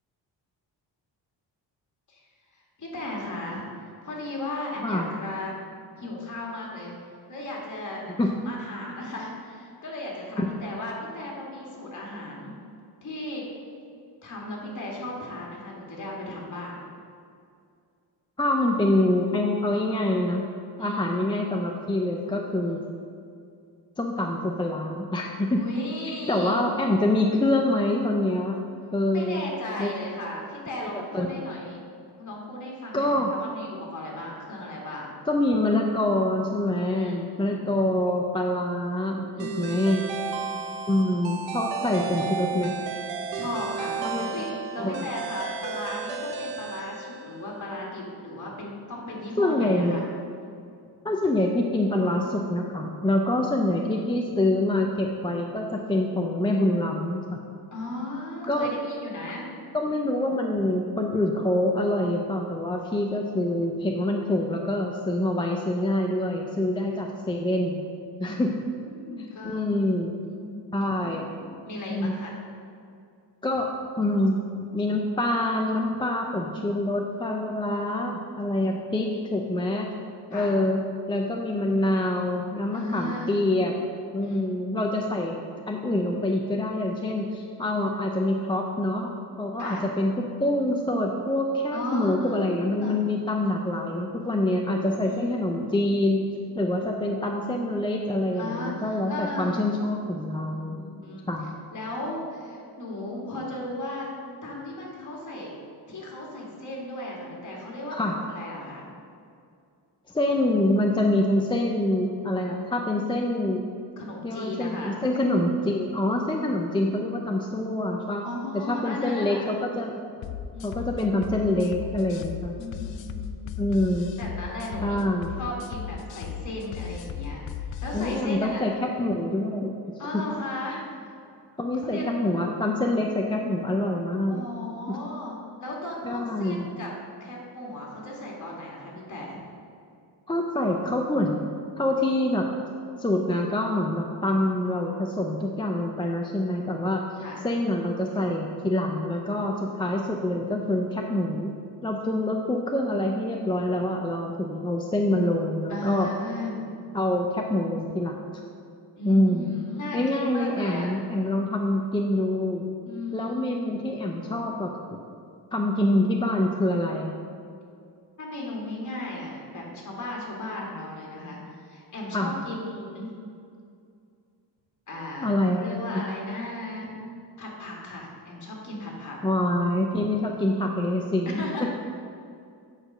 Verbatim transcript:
พี่แต่ค่ะพอดีว่าแอมอยากจะค่ะหิวข้าวมากเลยแล้วอยากจะทำอาหารนะคะก็เลยอยากจะถามพี่แต่ว่าพี่แต่พอมีสูตรอาหารที่ทำแล้วพี่แต่ชอบทานไหมคะหนูจะได้เอาไปทำบ้างถ้ามันเป็นไอเอาง่ายๆเลยนะอาหารอืมง่ายๆสำหรับพี่เลยก็คืออืมส้มตำปูปลาร้า อุ้ย แต่ว่าแอมจะมีเครื่องไหมตอนเนี้ยเออไม่แน่ใจไม่เลยค่ะพี่แต่ลองพูดได้หน่อยลองพูดได้ฟังหน่อยก็ได้ไหมคะว่ามีอุปกรณ์อะไรบ้างเครื่องอะไรบ้างก็มีมะละกอใช่ไหมอืมมะละกอปลาร้าถูอืกไหมมอืมชอบใส่ผงชูรสไหมชอบค่ะแล้วอุ้ยแล้วพี่แต่ค่ะปลาร้านี่ต้องเป็นปลาร้าสุกหรือว่าปลาร้าดิบหรือว่าเป็นต้องเป็นยี่ห้อส่วนใหญ่เนี่ย ไหนอะคะ ถ้าส่วนใหญ่พี่กินปลาร้าสุกนะคะแล้วก็ส่วนใหญ่ที่พี่ซื้อมาเก็บไว้ก็จะเป็นของแม่บุญล้ำค่ะอ๋อเคก็ยได้ยินอยู่นะก็ไม่รู้ว่ามันคนอื่นเขาอร่อยหรือเปล่าแต่ว่าพี่ก็คือเห็นว่ามันถูกแล้วก็ซื้อมาไว้ซื้อง่ายด้วยซื้อได้จากเซเว่น อืมก็ อืมอืมใช่มีอะไรอืมอีกบ้างคะก็อืมมีน้ำตาลน้ำปลาผงชูรสปลาร้าอะไรอะพริกถูกไหมเออค่ะแล้วก็มีมะนาวน้ำอ่มะขามเปีายกอืมอืมเราจะใส่อันอื่นลงไปอีกก็ได้อย่างเช่นเอาอาจจะมีพร็อพเนาะเขาก็อาจจะค่ะเป็นพวกกุ้งสดพวกแคอ๋บหมูพวกอะไรอเงี้ยมันมันมีตำหลากหลายเนาะทุกวันเนี้ยอาจจะใส่เส้นขนมจีนหรือว่าจะเป็นตำเส้นเล็กอะไรออ่าย่างเงี้ยก็แล้วแล้วแล้วแต่ความชื่นชอบของเราอืมค่ะ แล้วหนูพอจะรู้ว่าตำที่มันเขาใส่ที่เขาใส่เส้นด้วยอะค่ะพี่แต่เขาเรียกว่าค่ะตำอะไรล่ะคะเส้นมันจะมีทั้งเส้นอะไรอะถ้าเป็นเส้นขนมเรียกว่าเส้นจีนนะคะเส้นขนมจีนอ๋อเส้นขนมจีนเขาเรียกว่าตำซั่วป่ะอ๋อแต่ถ้าเป็นเส้นเล็อันนั้นน่ะกเขาก็จะเขาก็จะอืมเป็นตำเส้นเล็กอะไรอย่างเงี้ยค่ะอืม อืมแบบนั้นแหละหนูอ่าชอบกินแบบใส่เส้นอะไรอย่างเงี้ยแล้วใส่โอ้ยแอมเส้นอันนั้นต้องใส่แคบหมูด้วย อ๋อเหรอคะ เขามีใส่แคบหมูอะตำเส้นเล็กใส่แคบหมูอร่อยมาอ๋อกแล้วตอนพใช่ วกเส้นกับแคบหมูอะเขาจะใส่ตอนไหนล่ะคะพี่แต่ถ้าใส่เขาเหมือนเท่าที่แบบสูตรนะก็เหมือนแบบตำเราผสมทุกอย่างลงไปแล้วใช่ไหมแต่ว่าค่ะเส้นน่ะเราจะใส่ทีหลังแล้วก็สุดท้ายสุดเลยก็คือแคบหมูเราปรุงรสปรุงเครื่องอะไรให้เรียบร้อยแล้วอะเราถึงเอาเส้นมาลงแล้วอ่ก็าเอาแคบหมูลงทีหลังอือืมมน่ากินง่ายๆเลยแอมมากเลยอะแอมลองทำกินดูอืแล้วเมมนูที่แอมชอบแบบทำกินที่บ้านคืออะไรอะถ้าเมนูง่ายๆอะแบบชาวบ้านชาวบ้านเราเลยนะคะแอมชอบกิค่ะนอ่าอะไรเขาเรียกว่าอะไรนะผัดผักค่ะแอมชอบกินผัดผัก วายพี่ไม่ชอบกินผักเลยสิ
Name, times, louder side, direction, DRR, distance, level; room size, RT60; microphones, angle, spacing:
voice 1, 2.5-3.6 4.0-5.5 6.0-6.9 7.3-12.5 13.0-13.4 14.2-16.8 20.8-21.2 25.6-26.6 29.1-31.8 32.2-35.1 36.9-37.6 39.3-39.9 41.9-42.1 43.3-50.0 54.0-54.4 57.7-59.5 68.2-69.9 70.2-70.6 71.0-72.4 75.8-75.9 80.3-80.5 82.7-83.4 84.2-84.4 84.7-84.9 89.6-89.9 91.7-93.0 94.8-95.7 98.3-99.6 100.4-101.3 101.7-104.1 104.4-105.5 105.9-108.9 114.0-115.0 118.2-119.5 120.5-120.9 122.6-123.5 124.2-125.0 125.4-128.6 130.0-130.8 131.8-132.0 134.3-136.9 137.2-139.4 147.2-147.4 149.3-149.5 155.7-156.7 159.0-160.9 162.8-163.4 168.2-173.1 174.9-177.0 177.4-179.2 180.4-180.7 181.4-181.7, left 2 dB, 40° left, -2 dB, 2.2 m, -36 dB
voice 2, 18.4-20.5 20.8-22.8 24.0-25.6 26.3-28.6 28.9-29.4 29.8-29.9 30.8-31.3 32.9-33.3 35.3-40.0 40.9-42.7 44.0-44.3 44.8-45.0 49.4-50.1 51.0-57.4 58.5-58.7 59.7-67.8 68.2-68.5 69.4-70.1 70.7-71.3 71.9-72.1 73.4-79.9 80.3-83.8 84.1-85.4 85.7-89.1 89.4-90.1 90.4-96.2 96.6-100.8 101.3-101.5 107.9-108.2 110.1-113.7 114.2-118.2 118.5-120.0 120.6-122.5 123.6-124.1 124.8-125.3 127.9-129.8 130.1-130.2 130.7-130.8 131.6-134.4 134.9-135.0 136.0-136.8 140.3-141.4 141.8-142.5 143.0-147.0 147.4-151.5 151.8-156.1 156.9-158.2 159.0-159.6 159.9-162.6 163.1-165.0 165.5-167.1 172.1-172.3 175.2-175.7 175.9-176.1 179.2-181.4, left 1 dB, 10° left, 1 dB, 0.5 m, -25 dB
sound 1, 39.4-47.5, right 5 dB, 80° right, 1.0 m, -33 dB
sound 2, 120.2-128.2, left 8 dB, 85° left, 0.6 m, -36 dB
8.8 x 4.9 x 6.2 m, 2.4 s
cardioid pair, 120°, 44 cm